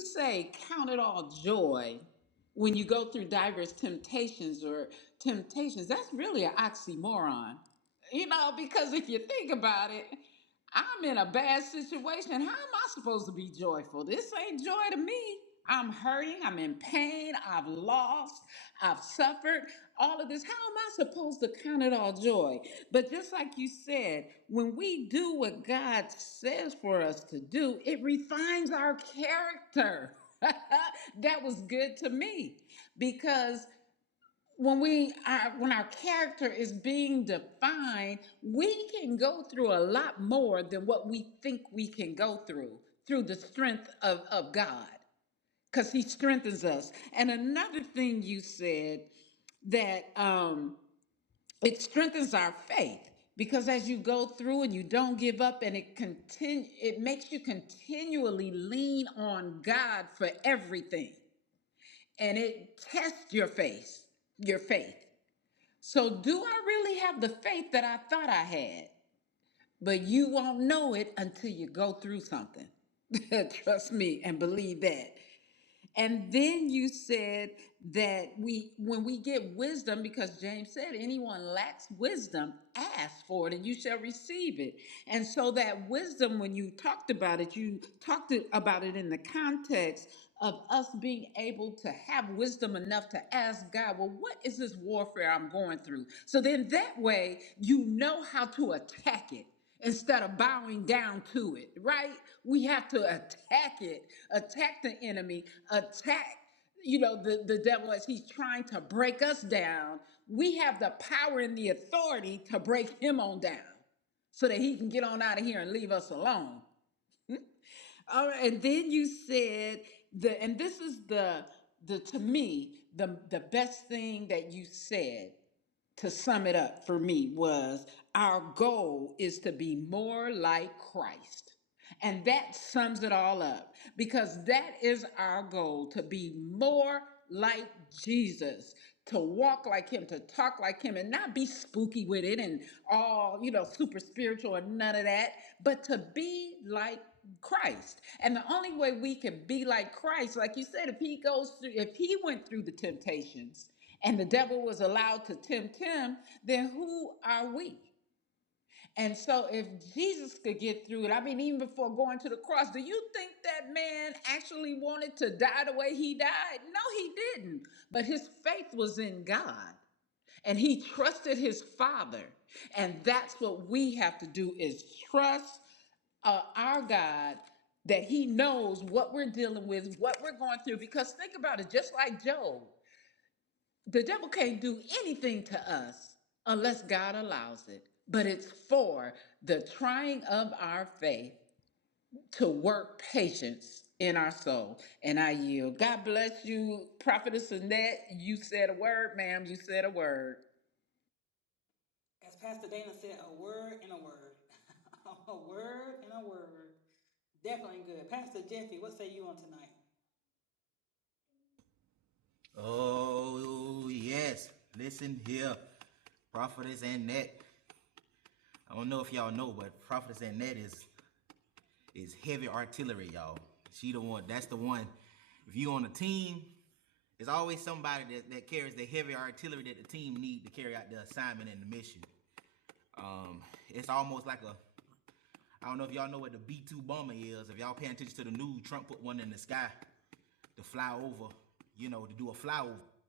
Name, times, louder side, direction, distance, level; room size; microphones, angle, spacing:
voice 1, 0.0-2.0 2.6-7.6 8.0-10.2 10.7-15.4 15.6-30.1 30.4-33.6 34.6-42.8 43.1-45.0 45.7-49.0 49.6-50.7 51.6-53.0 53.4-61.1 61.8-64.0 64.4-64.9 65.8-68.9 69.8-72.7 73.1-75.4 75.9-99.4 99.8-103.2 103.5-106.3 106.8-110.0 110.3-113.7 114.4-116.6 117.3-117.4 117.7-121.4 121.8-125.3 126.0-131.4 131.8-147.0 147.2-153.7 154.0-157.8 158.7-167.6 167.9-169.7 170.3-175.6 176.2-177.4 177.8-182.6 183.9-186.1 186.5-187.8 188.1-191.3 192.1-200.4, left 7 dB, 25° left, 1.5 m, -33 dB
voice 2, 202.2-204.7 205.0-206.7 207.4-209.7, left 6 dB, 85° left, 3.3 m, -46 dB
voice 3, 212.5-215.6 216.3-217.5 218.7-220.9 221.9-226.5 227.2-232.1 232.9-234.6 235.6-239.8 240.6-241.3 241.8-242.8, right 12 dB, 45° right, 1.6 m, -39 dB
21.0 x 18.0 x 9.5 m
hypercardioid pair, 65°, 39 cm